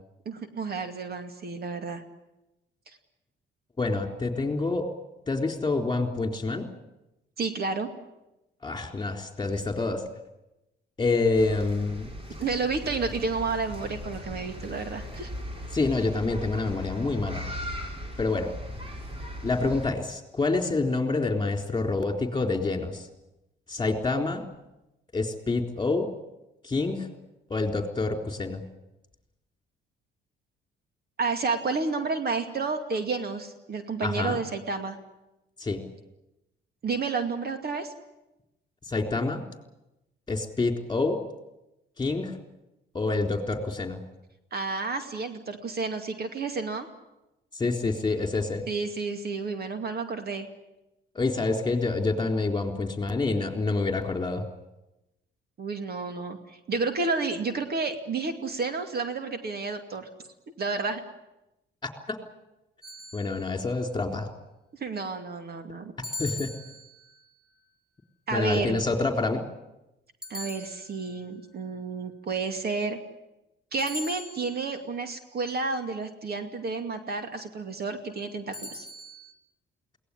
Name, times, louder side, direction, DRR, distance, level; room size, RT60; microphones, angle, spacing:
voice 1, 0.3-2.0 7.4-7.9 12.4-15.3 31.2-35.0 36.8-37.9 44.5-46.9 48.7-50.5 55.6-56.4 56.7-60.1 60.6-61.0 64.8-65.9 68.3-68.8 70.3-73.0 73.7-78.8, right 4 dB, 50° right, 7 dB, 2.5 m, -31 dB
voice 2, 3.8-4.9 5.3-6.7 8.6-10.0 11.0-12.4 15.7-17.4 18.2-18.5 19.4-23.1 23.7-24.5 25.1-26.1 26.6-27.1 27.5-28.6 34.0-34.4 35.6-35.8 38.9-39.4 40.3-41.2 42.0-42.4 42.9-44.0 47.5-48.6 51.1-54.5 62.1-62.2 63.1-64.3 66.2-66.5 68.3-69.4, left 3 dB, 20° left, 4 dB, 3.8 m, -27 dB
sound 1, 11.3-19.9, equal, 30° right, 4.7 m, -38 dB
sound 2, 62.8-63.7 66.0-67.3 70.2-71.3 73.8-74.7 78.5-79.3, left 2 dB, 5° right, 2.5 m, -40 dB
22.0 x 18.0 x 10.0 m, 0.94 s
cardioid pair, 90°, 20 cm